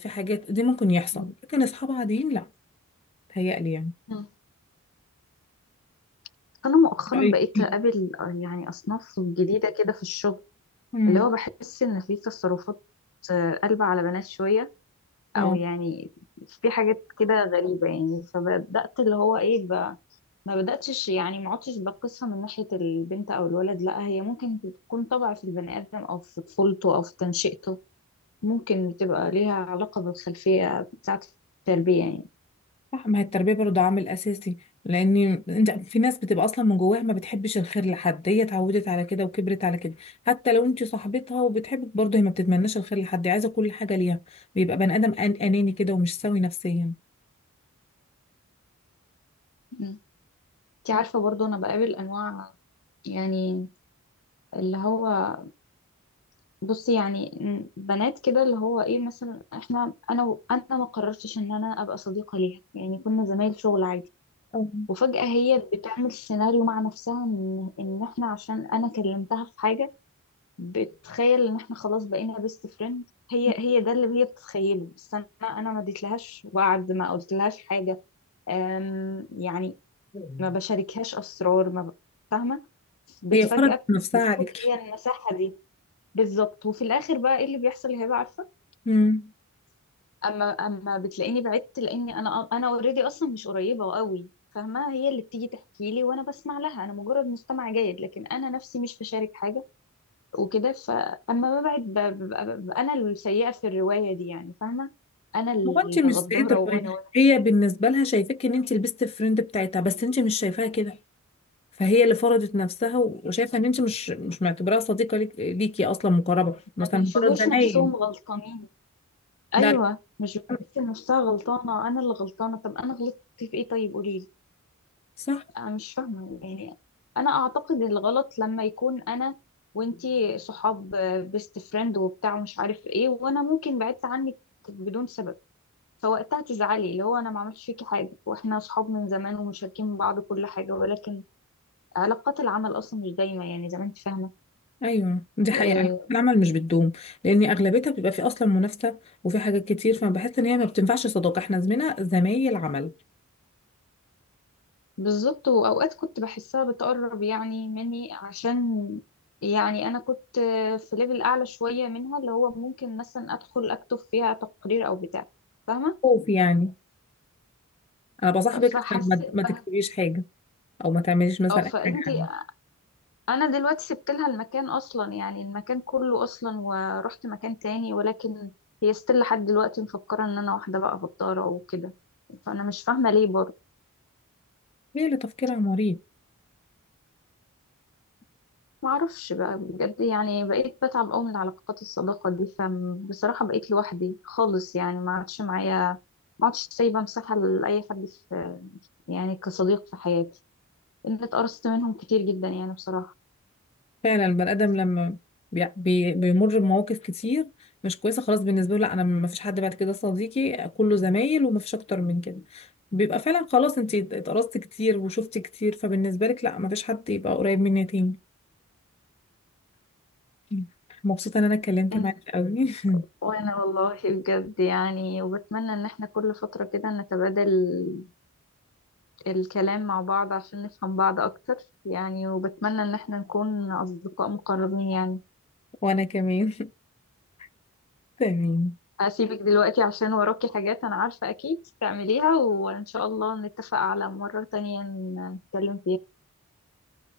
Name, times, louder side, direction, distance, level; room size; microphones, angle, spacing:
voice 1, 0.0-2.5 3.3-3.9 7.1-7.7 10.9-11.3 15.4-15.6 32.9-34.6 34.8-46.9 50.9-51.0 64.5-64.9 80.1-80.5 83.3-84.7 88.9-89.3 105.6-111.0 111.8-117.9 119.6-119.8 125.3-125.4 144.8-149.0 149.2-152.9 166.0-166.7 168.2-170.2 170.8-172.3 184.9-186.0 204.0-205.2 205.5-207.5 207.8-218.2 220.5-220.7 221.0-223.0 235.8-236.7 238.2-238.8, left 3 dB, 25° left, 0.3 m, -24 dB
voice 2, 6.6-10.4 11.1-12.8 13.2-14.7 15.3-16.1 16.6-20.0 20.5-26.2 26.6-27.8 28.4-31.3 31.7-32.3 49.7-50.0 50.8-52.5 53.0-53.7 54.5-55.5 56.6-64.0 64.9-69.9 70.6-73.0 73.3-78.0 78.5-79.7 80.4-81.9 82.3-82.6 83.2-83.8 84.4-85.6 86.1-88.3 90.2-94.3 94.5-95.5 95.8-99.6 100.3-104.9 105.3-107.0 116.9-118.7 119.5-120.4 120.8-123.1 123.4-124.3 125.5-126.7 127.2-129.4 129.7-134.3 134.7-135.3 136.0-141.2 141.9-144.3 145.5-146.0 155.0-159.0 159.4-165.2 165.7-166.0 168.5-169.6 171.5-172.5 173.3-178.5 178.8-181.9 182.3-183.5 188.8-196.0 196.4-198.8 199.1-200.3 201.0-203.1 221.9-222.1 223.2-228.1 229.2-235.2 239.0-246.0, left 4 dB, 80° left, 0.6 m, -26 dB
15.0 x 5.1 x 2.4 m
head